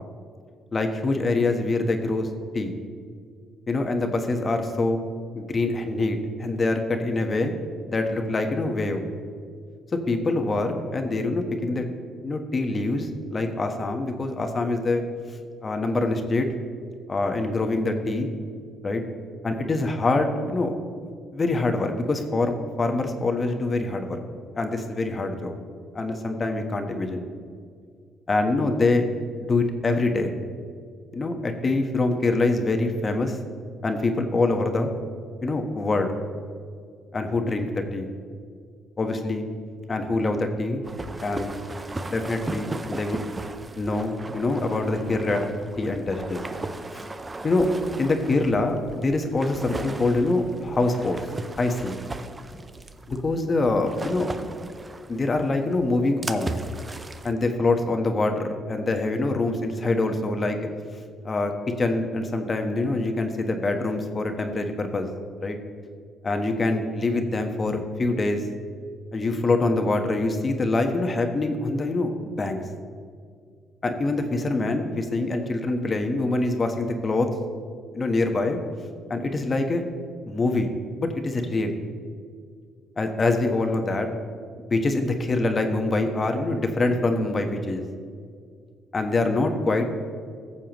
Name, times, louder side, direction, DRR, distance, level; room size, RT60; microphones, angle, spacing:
voice 1, 0.7-2.3 2.5-2.7 3.7-5.0 5.3-7.5 7.9-9.0 10.1-11.8 12.2-15.0 15.6-16.5 17.1-18.3 18.8-19.0 19.4-20.8 21.3-24.2 24.6-25.6 25.9-27.3 28.3-29.1 29.5-30.3 31.1-33.4 33.8-34.9 35.4-36.1 37.1-38.1 39.0-39.4 39.9-40.8 41.2-41.5 42.0-43.3 43.8-45.5 45.8-46.4 46.9-47.0 47.4-47.7 48.0-51.2 51.6-52.0 53.1-54.3 55.1-56.5 57.2-60.6 61.2-61.5 61.8-65.1 65.4-65.6 66.2-68.4 69.1-72.6 73.8-77.3 77.9-78.6 79.1-79.8 80.2-80.7 81.0-81.7 83.0-84.1 84.7-87.8 88.9-89.9, left 2 dB, 35° left, 5 dB, 1.2 m, -25 dB
sound 1, 40.8-57.3, right 2 dB, 25° right, 0.6 m, -37 dB
16.5 x 7.1 x 3.1 m, 2.1 s
supercardioid pair, 75°, 0 cm